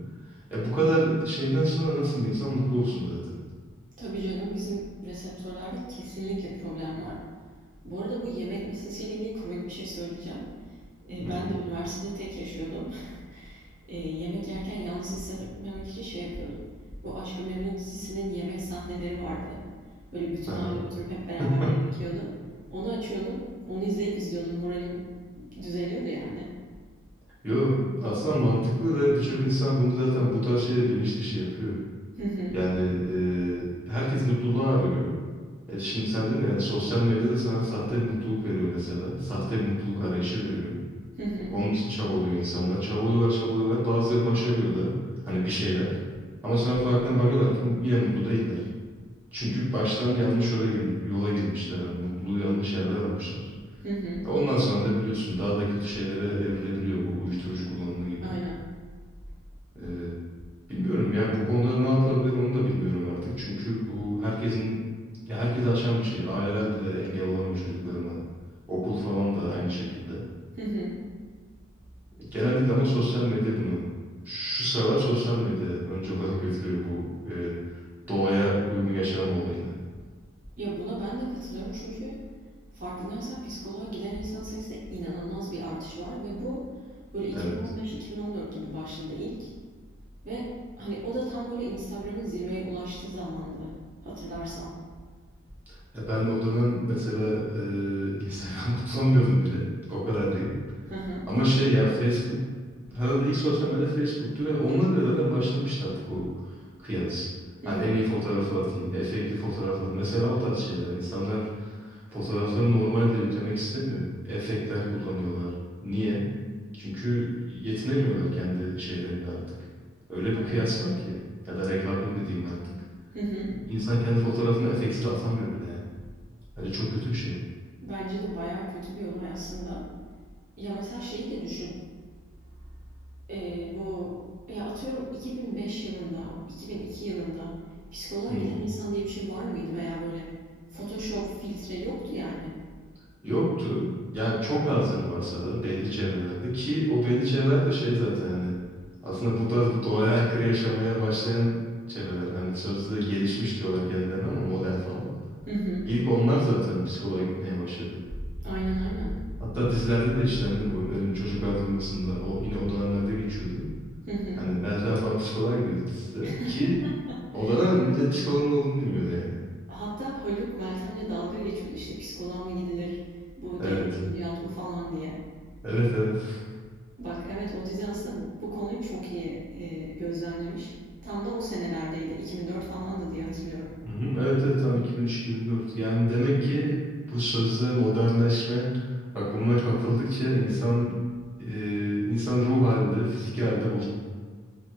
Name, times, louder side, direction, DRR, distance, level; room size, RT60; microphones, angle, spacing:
voice 1, 0.5-3.4 11.2-11.5 20.5-20.8 21.4-21.8 27.4-31.8 32.5-35.1 35.7-40.8 41.5-45.0 45.2-46.0 46.4-48.6 49.3-53.4 54.2-58.3 59.7-60.1 60.7-64.8 65.3-68.2 68.7-70.2 72.2-73.8 74.2-77.5 78.1-79.7 87.3-87.5 95.7-100.5 101.3-102.5 102.9-106.3 106.8-107.3 107.6-115.5 115.8-116.3 116.8-119.5 120.1-121.2 121.4-122.7 123.7-125.8 126.6-127.3 138.3-138.6 143.2-143.9 144.1-148.5 149.0-151.6 151.9-155.1 155.8-158.0 159.5-163.7 164.4-166.8 167.3-169.4 173.6-173.8 175.6-176.4 183.8-186.8 187.1-191.1 191.4-193.8, equal, 10° right, -10 dB, 0.9 m, -26 dB
voice 2, 4.0-7.2 7.8-10.8 11.0-16.6 17.0-19.6 20.1-22.3 22.7-25.0 25.4-26.5 32.2-32.6 41.2-41.5 53.8-54.2 58.2-58.6 70.5-70.9 80.6-82.2 82.7-86.6 87.1-89.5 90.2-90.5 90.8-93.7 94.0-94.8 100.9-101.2 107.6-108.0 120.2-120.6 123.1-123.6 127.8-129.8 130.6-131.8 133.3-134.2 134.5-137.6 137.9-140.3 140.7-142.5 155.5-155.9 158.4-159.1 164.1-164.4 166.2-167.5 169.7-173.0 173.4-175.2 177.0-180.7 181.0-183.7, right 1 dB, 40° right, -8 dB, 0.6 m, -34 dB
sound 1, 158.1-165.1, equal, 10° left, 1.3 m, -38 dB
3.1 x 2.4 x 2.8 m, 1.5 s
head